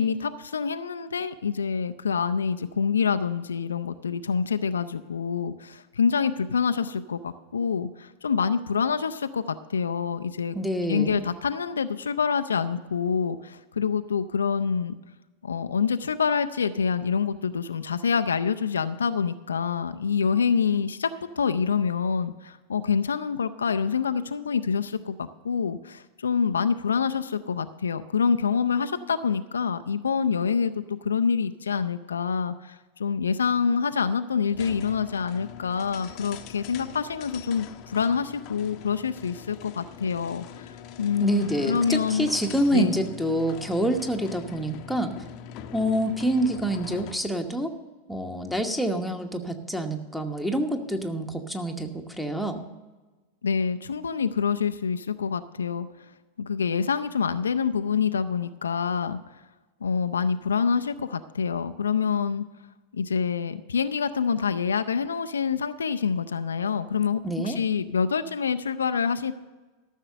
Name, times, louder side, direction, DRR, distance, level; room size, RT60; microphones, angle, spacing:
voice 1, 0.0-10.5 10.9-14.9 15.4-21.1 21.4-42.3 42.7-42.9 53.4-55.9 56.4-59.2 59.8-62.4 62.9-69.3, left 6 dB, 70° left, 10 dB, 0.4 m, -26 dB
voice 2, 10.5-11.3 41.2-45.1 45.7-47.7 48.1-52.6 67.2-67.6, right 1 dB, ahead, 6 dB, 1.1 m, -27 dB
sound 1, 34.5-47.3, left 9 dB, 40° left, 0.7 m, -43 dB
13.5 x 6.5 x 6.6 m, 1.2 s
figure-of-eight pair, 90°, 0 cm